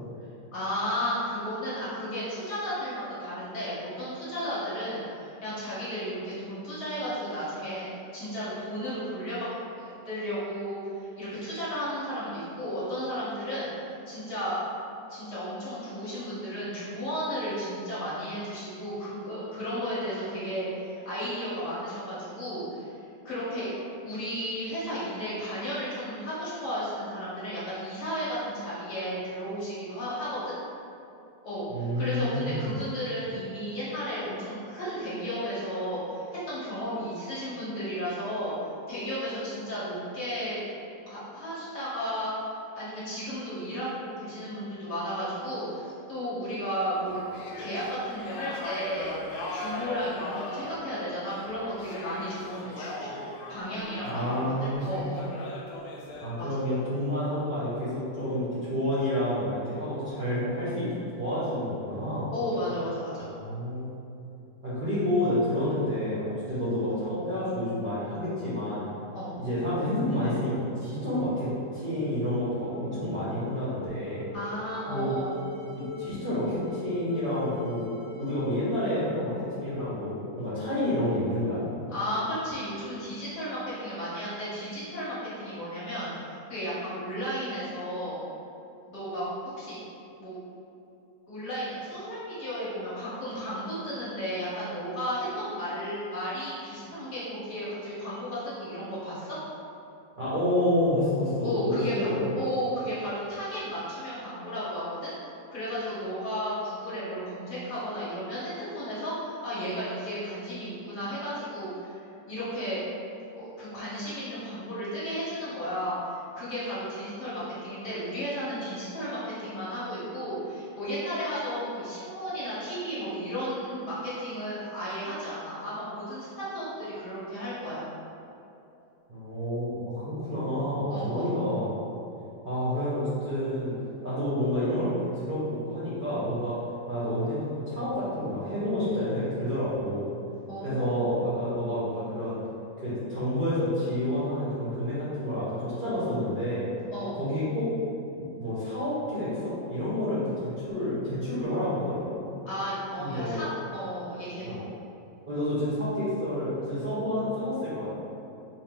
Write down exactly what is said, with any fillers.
아 그거는 아 그게 투자자들마다 다른데 어떤 투자자들은 그냥 자기들이 이렇게 돈 투자해 가지고 나중에 진짜로 돈으로 돌려받 으려고 이렇게 투자를 하는 사람도 있고 어떤 사람들은 진짜 진짜 엄청 좋으신 분들은 조언을 진짜 많이 해 주시고 그거 그런 거에 대해서 되게 아이디어가 많으셔 가지고 그렇게 우리 회사 일에 관여를 좀 하고 싶어 하시는 사람들은 약간 이사회 같은 자리에 들어오시기도 하 하거든. 어 그래서 근데 음. 그분들은 이미 옛날에 엄청 큰 대기업에서 했던 경험이 있으신 분들이라서 대기업에서 진짜 높게 가 하시다가 아니면 지금도 일하고 계시는 분들도 많아 가지고 또 우리가 뭐 계약 같은 거 할 때 규모랑 이런 것도 생각해야 되잖아. 그런 거 되게 많이 조언해 주고 방향이랑 막 이런 것들. 어. 아. 아 그러면 돈만 하는 거 아니고 계속 좀 이렇게 조언이랑 막 이렇게 하고 잘 할 수 있도록 도와주는 거구나. 어 맞아, 맞아, 맞아. 어. 아 그리고 내가 들었는데 어쨌든 너도 막 창업해 가지고 요즘 많이 하겠지만 어. 이제 사람들이 핸드폰 많이 쓰니까 막 디지털 마케팅 이런 것도 막 엄청 많이 한다는데 아 뭐 어. 이 디지털 마케팅이랑 뭐 우리가 뭐 옛날에 했던 마케팅이랑 뭐 뭔가 차이 이런 게 있는 거야? 아 그렇지. 요즘은 디지털 마케팅을 많이 하는데 디지털 마케팅이 뭐냐면 그게 약간 온라인에서 너 막 혹시 뭐 온라인 소셜 미디어에 보면 가끔 광고 뜨는데 약간 너가 했던 말 말이 비슷한 게 거기에 갑자기 광고가 뜨고 이런 거 봤어? 아 어어어 봤어, 봤어. 어 그거 그게 바 신기하더라. 어 그게 바로 타겟 맞춤형 광고라고 하거든. 그래 가지고 너가 구글에 뭘 검색하거나 이러면 핸드폰에서 '아 얘가 이게 관심이 있구나.' 해 가지고 이렇게 어 그 관심 있는 광고를 뜨게 해 주는 거야. 그게 바로 디지털 마케팅인데 우리 회사는 디지털 마케팅만 하고 있고 뭐 옛날에 하던 그 신문이나 티비 뭐 이런 마케팅은 아예 하지 않아. 아마 모든 스타트업들이 그렇게 할 거야. 어. 아 그렇구나. 어 어어. 대박이다. 아 그래 어쨌든 나도 뭔가 이런 걸 막 들어보고 하니까 뭔가 '아 나도 언젠가 한번 창업 같은 걸 막 해 보고 싶다.' 이런 생각이 들더라고. 어. 그래서 아까 너가 뭔가 그런 그 정부에서 지원하는 그런 금액 같은 걸 아까 좀 찾아봤었는데 어. 거기 꼭 뭐 사업 계획서 이런 거를 또 제출 제출을 하라고 하더라고. 아 어 야 근데 사 어 얘기해 봐. 어. 어 너도 지금 사업 계획서를 어쨌든 써보 써봤을 거 아니야?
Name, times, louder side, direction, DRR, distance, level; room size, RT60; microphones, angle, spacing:
voice 1, 0.5-7.9 8.1-9.4 9.8-13.7 14.1-14.6 15.1-22.9 23.2-23.7 24.0-30.6 31.4-31.7 31.9-38.5 38.9-40.6 41.0-42.3 42.7-47.2 47.6-49.1 49.5-53.2 53.5-55.3 56.4-56.6 62.3-63.1 69.1-69.4 74.3-75.4 81.9-88.2 88.9-89.8 90.2-90.4 91.3-99.4 101.4-102.1 102.4-105.1 105.5-112.0 112.3-112.8 113.4-127.8 130.9-131.3 140.5-141.1 146.9-147.2 152.4-154.6, equal, 50° left, -11 dB, 1.5 m, -34 dB
voice 2, 31.7-32.8 54.0-54.9 56.2-60.9 61.2-62.3 63.2-63.9 64.6-68.8 69.3-74.2 74.9-75.2 75.6-77.8 78.1-81.6 100.2-102.4 129.1-131.8 132.4-133.7 134.0-136.6 136.9-140.1 140.6-142.4 142.8-146.6 147.2-147.6 148.1-152.2 153.0-153.4 154.4-154.7 155.3-157.9, left 1 dB, 45° right, -11 dB, 0.7 m, -29 dB
sound 1, 47.1-56.3, left 2 dB, 85° left, 0.7 m, -39 dB
sound 2, 72.1-81.0, left 4 dB, 90° right, 1.8 m, -43 dB
4.4 x 2.0 x 3.7 m, 2.7 s
omnidirectional pair, 1.9 m